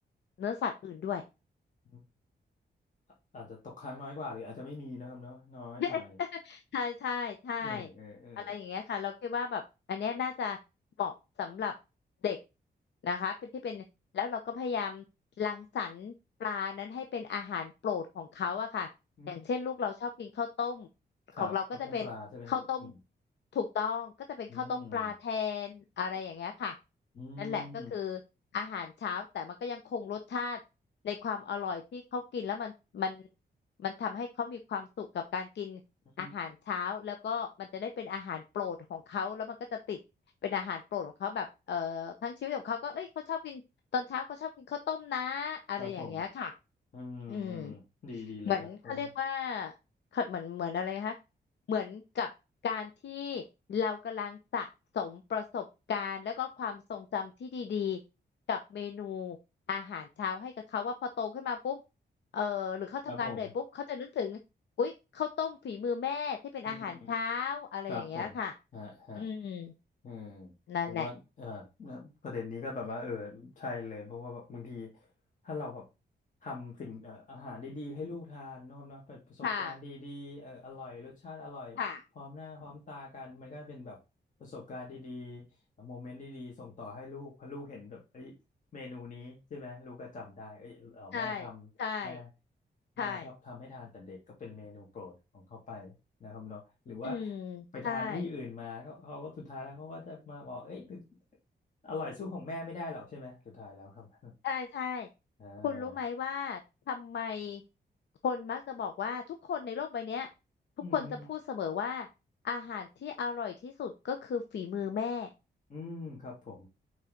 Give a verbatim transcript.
เนื้อสัตว์อื่นด้วย อาจจะตกค้างน้อยกว่าหรืออาจจะไม่มีนะครับเนาะน้อยไป ใช่เอๆๆอะไรอย่างๆเงี้ยค่ะเราคิดว่าแบบอันเนี้ยน่าจะเหมาะสำหรับเด็กนะคะเป็นที่เป็นแล้วเราก็พยายามรังสรรค์ปลานั้นให้เป็นอาหารโปรดของเขาอะค่ะอืมอย่างเช่นลูกเราชอบกินข้าวต้มของครับเราก็จะเป็นข้าวต้มปลาใช่ไหมครับข้าวต้มอืมถูกต้องก็จะเป็นอืข้าวต้มปลาแทมนอะไรอย่างเงี้ยค่ะอืนั่นแหละก็คือมอาหารเช้าแต่มันก็ยังคงรสชาติในความอร่อยที่เขากินแล้วมันมันมันทำให้เขามีความสุขกับการกิน อาอืมหารเช้าแล้วก็มันจะได้เป็นอาหารโปรดของเขาแล้วมันก็จะติดเป็นอาหารโปรดของเขาแบบเอ่อทั้งชีวิตของเขาก็เฮ้ยเขาชอบกินตอนเช้าเขาชอบกินข้าวต้มนะอะไรอย่างครับผมเงี้ยค่ะอือืมมๆดีดีเลยเหมือนครับเออเขาเรียกว่าขเหมือนเหมือนอะไรนะคะเหมือนกับการที่เรากำลังสะสมประสบการณ์แล้วก็ความทรงจำที่ดีๆกับเมนูอาหารเช้าให้กับเขาว่าพอโตขึ้นมาปุ๊บเอ่อหรือเขาทำงานเหครับผมนื่อยปุ๊บเขาจะนึกถึง อุ๊ยข้าวต้มฝีมือแม่ที่เป็นอือาหารมเช้าอะไรอย่างครับผมเงี้ยค่ะครับอืมๆ เออผมว่านั่นแหละเอ่อนะประเด็นนี้ก็แบบว่าเออใช่เลยเพราะว่าแบบบางทีถ้าเราแบบทำสิ่งเอ่ออาหารดีๆให้ลูกทานเนาะเนาะเป็นประสบค่ะการณ์ดีๆเอ่ออร่อยรสชาติอร่อยค่ะพร้อมหน้าพร้อมตากันมันก็เป็นแบบประสบการณ์ดีๆโมเมนต์ดีๆส่งต่อให้ลูกพอลูกเห็นแบบเฮ้ยเมนูนี้ใช่ไหมลูกก็จำได้เฮ้ยเอ่อใช่แม่ทใช่ำแม่ใช่แม่ชอบทำให้ทานแต่เด็กก็เป็นเมนูโปรดของเขาไปนะครับเนาะหรืออืว่ามไปใช่ทานที่อื่นมาก็เขาก็สุดท้ายแล้วเขาก็จะมาบอกเฮ้ยคืออร่อยสู้ของแม่ไม่ได้หรอกใช่ไหมสุดท้ายแล้วครับ ใช่อๆคุณรู้ไหมาว่าทำไมคนมักจะบอกว่าทุกคนในโลกใบเนี้ยทุกคนอืมจะพูดๆเสมอว่าอาหารที่อร่อยที่สุดก็คือฝีมือแม่ อืมครับผม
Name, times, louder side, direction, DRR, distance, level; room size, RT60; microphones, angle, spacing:
voice 1, 0.4-1.2 5.8-6.0 6.4-7.9 8.5-9.6 9.9-10.6 11.0-11.7 12.2-12.4 13.0-13.3 13.6-13.8 14.1-15.0 15.4-16.1 16.4-18.9 19.3-20.9 21.4-21.6 21.9-22.1 22.5-22.9 23.5-26.7 27.4-28.2 28.5-30.6 31.0-33.3 33.8-35.8 36.2-40.0 40.4-43.6 43.9-46.5 47.3-47.7 48.5-49.7 50.1-51.1 51.7-52.3 52.6-53.4 53.7-54.7 54.9-58.0 58.5-59.4 59.7-61.8 62.3-64.4 64.8-68.5 69.2-69.7 70.7-71.1 79.4-79.8 81.8-82.0 91.1-91.5 91.8-92.2 93.0-93.3 97.0-98.2 104.4-105.1 105.6-106.6 106.9-107.6 108.2-110.3 110.9-112.1 112.4-115.3, left 6 dB, 85° left, 6 dB, 0.8 m, -35 dB
voice 2, 3.3-6.1 7.6-8.5 19.2-19.3 21.3-21.5 21.8-22.6 24.5-25.1 27.2-27.9 36.2-36.3 45.8-46.2 46.9-49.1 63.1-63.5 66.7-67.1 67.9-68.4 68.7-69.3 70.0-70.5 70.9-75.1 75.4-75.8 76.4-81.8 82.2-84.0 84.4-85.4 85.8-88.3 88.7-91.7 92.0-92.3 93.0-95.9 96.2-97.3 97.7-101.0 101.8-104.3 105.4-105.9 110.8-111.3 115.7-116.7, left 3 dB, 45° left, -2 dB, 1.8 m, -43 dB
5.5 x 4.8 x 3.9 m, 0.27 s
wide cardioid pair, 165°, 18 cm